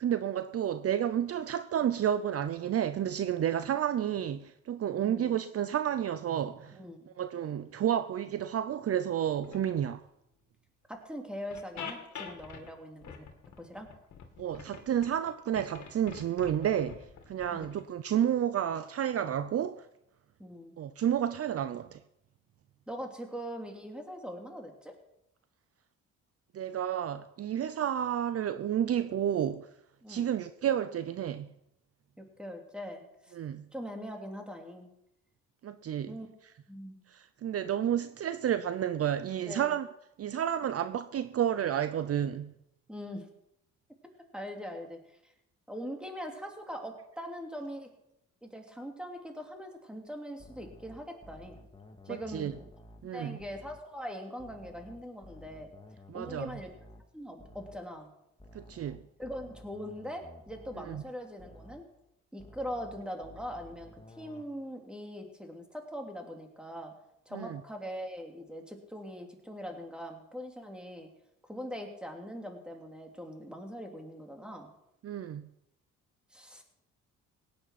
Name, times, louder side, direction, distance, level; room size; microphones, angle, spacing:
voice 1, 0.0-6.8 7.2-10.0 14.4-17.0 17.3-19.9 20.8-22.0 26.5-29.7 30.1-31.5 33.3-33.6 35.6-36.2 37.1-39.9 40.2-42.5 52.1-52.5 53.0-53.4 56.1-56.5 58.5-59.0 60.8-61.0 67.3-67.6 75.0-75.5, right 10 dB, 50° right, 0.7 m, -31 dB
voice 2, 5.0-5.4 6.8-7.1 9.7-9.8 10.9-13.3 13.6-13.9 17.5-17.8 20.4-20.8 22.9-24.9 30.0-30.3 32.2-33.4 33.7-34.9 36.1-36.3 36.7-37.0 39.5-39.8 42.9-43.3 44.3-45.3 45.7-47.9 48.4-51.6 52.0-52.5 53.1-55.7 56.1-56.7 57.1-58.1 59.2-61.8 62.3-66.9 67.3-71.1 71.4-74.7 76.3-76.6, equal, 5° right, 3.0 m, -42 dB
sound 1, 9.3-9.8 10.9-11.0 11.5-12.7 13.0-15.3 15.5-17.8, left 7 dB, 65° left, 2.5 m, -45 dB
sound 2, 50.4-53.9 54.4-57.9 58.4-61.9 62.4-64.4, left 1 dB, 15° left, 2.2 m, -53 dB
17.0 x 9.7 x 5.9 m
cardioid pair, 90°, 30 cm